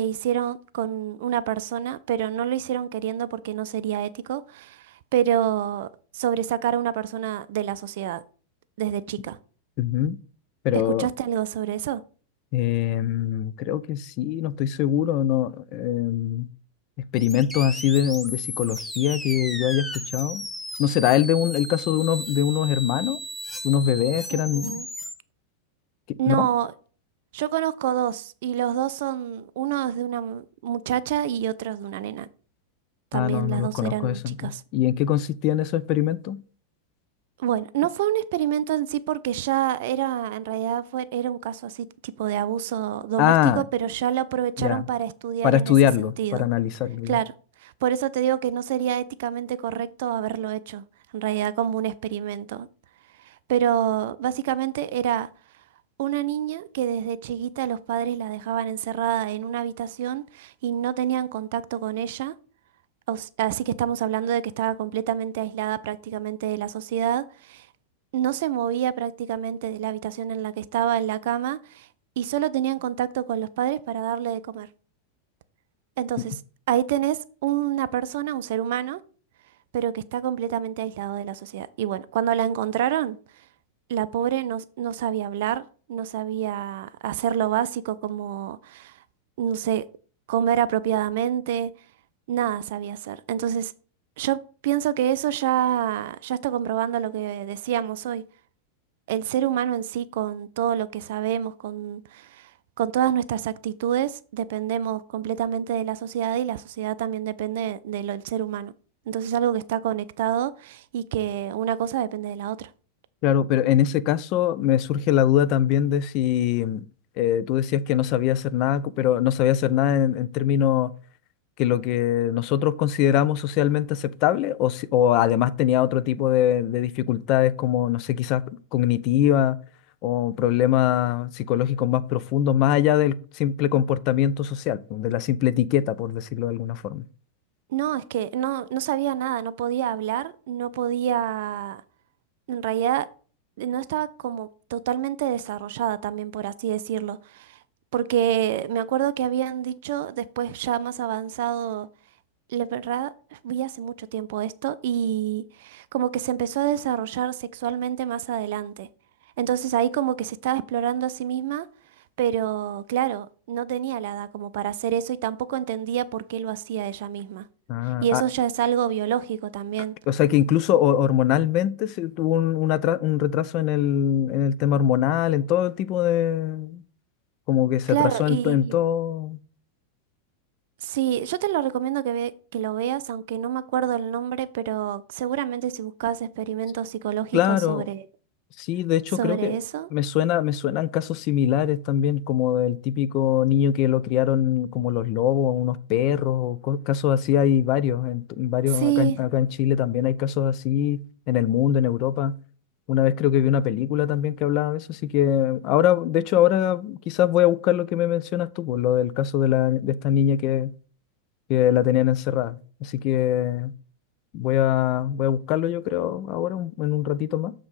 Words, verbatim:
hicieron con una persona, pero no lo hicieron queriendo porque no sería ético, pero sobresacar a una persona de la sociedad desde chica. Ujú. Pero ¿Escuchaste algo sobre eso? em, creo que sí, no estoy seguro, no. Em, experimentos así de, de psicología que yo haya escuchado. ¿No será el de un, el caso de unos, de unos hermanos, unos bebés que eran, Mm, que- ¿no? No, yo conozco dos y los dos son, uno es de una mu- muchacha y otro es de una nena. Ah, no, También no las los dos conozco eran eso entonces. chicas. ¿Y en qué consistían esos experimentos? Bueno, no fue un experimento en sí porque ya era, en realidad fue, era un caso así tipo de abuso doméstico, Ah, pero ya lo aprovecharon ya, para estudiar para en ese estudiarlo, para sentido. analizarlo, ya. Claro, por eso te digo que no sería éticamente correcto haberlo hecho, en realidad como un experimento. Pero básicamente era una niña que desde chiquita los padres la dejaban encerrada en una habitación y no tenían contacto con ella. O s- Así que estamos hablando de que estaba completamente aislada prácticamente de la sociedad, no se movía prácticamente de la habitación en la que estaba en la cama y solo tenían contacto con los padres para darle de comer. Entonces, ahí tenés una persona, un ser humano, pero que está completamente aislado de la sociedad. Y bueno, cuando la encontraron, la pobre no, no sabía hablar, no sabía hacer lo básico como, no sé, comer apropiadamente, nada sabía hacer. Entonces, yo pienso que eso ya, ya está comprobando lo que decíamos hoy. El ser humano en sí, con todo lo que sabemos, con, con todas nuestras actitudes, dependemos completamente de la sociedad y la sociedad también depende de lo del ser humano. Entonces es algo que está conectado y que una cosa depende de la otra. Claro, pero en ese caso me surge la duda también de si eh, tú decías que no sabía hacer nada, co- pero no sabía hacer nada en, en términos que lo que nosotros consideramos socialmente aceptable, o, si- o además tenía otro tipo de, de dificultades como, no sé, quizás cognitivas o problemas psicológicos más profundos, más allá del simple comportamiento social, de la simple etiqueta, por decirlo de alguna forma. No, es que no, no sabía nada, no podía hablar, no podía, en realidad no estaba como totalmente desarrollada también, por así decirlo. Porque me acuerdo que habían dicho después ya más avanzado, la verdad, vi hace mucho tiempo esto y como que se empezó a desarrollar sexualmente más adelante. Entonces ahí como que se estaba explorando a sí misma, pero claro, no tenía la edad como para hacer eso y tampoco entendía por qué lo hacía ella misma. Ah, Y eso ah, ya es algo biológico también. o sea que incluso ho- hormonalmente se tuvo un, un atra- un retraso en el, en el tema hormonal, en todo tipo de, como que se Claro, atrasó en, to- en y todo. sí, yo te lo recomiendo que, ve- que lo veas, aunque no me acuerdo el nombre, pero seguramente si buscas experimentos psicológicos Claro, sobre, sí, de hecho creo sobre que eso. me suena, me suenan casos similares también, como del típico niño que lo criaron como los lobos, unos perros, o co- casos así hay varios, en, t- en varios acá, en Sí, acá en Chile también hay casos así, en el mundo, en Europa. Una vez creo que vi una película también que hablaba de eso, así que ahora, de hecho ahora quizás voy a buscar lo que me mencionas tú, pues lo del caso de, la, de esta niña que, que la tenían encerrada. Así que voy a, voy a buscarlo yo creo ahora, un- en un ratito más.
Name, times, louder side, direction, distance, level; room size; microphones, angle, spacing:
voice 1, 0.0-5.9 6.1-8.2 8.8-9.4 11.0-12.0 24.3-24.9 26.2-26.7 27.3-32.3 33.1-34.6 37.4-46.5 47.1-47.3 47.6-50.8 51.1-52.7 53.3-55.3 56.0-62.3 63.1-67.7 68.1-71.9 72.2-74.7 76.0-76.3 76.7-79.0 79.7-83.2 83.9-89.0 89.4-89.8 90.3-91.7 92.3-93.7 94.2-98.2 99.1-102.5 102.8-108.7 109.1-112.7 137.7-141.8 142.5-143.1 143.6-147.6 147.9-151.9 152.5-158.9 159.4-161.7 162.2-167.4 168.0-170.0 177.9-178.8 180.8-188.0 189.2-189.9 198.7-199.2, right 10 dB, 55° right, 0.4 m, -27 dB
voice 2, 9.8-10.2 10.6-11.1 12.5-16.5 17.1-20.4 20.8-23.2 23.6-24.8 26.1-26.5 33.1-36.4 43.2-43.6 44.6-44.9 45.4-47.2 113.2-116.8 117.2-120.9 121.6-128.4 128.7-129.6 130.0-137.0 167.7-168.2 170.1-176.8 177.5-179.4 187.3-187.9 188.6-189.6 189.9-202.4 202.9-210.7 211.5-213.7 214.3-217.5, left 11 dB, 40° left, 0.4 m, -22 dB
sound 1, 17.1-25.1, left 1 dB, 5° left, 0.7 m, -35 dB
7.0 x 3.7 x 5.0 m
figure-of-eight pair, 90°, 0 cm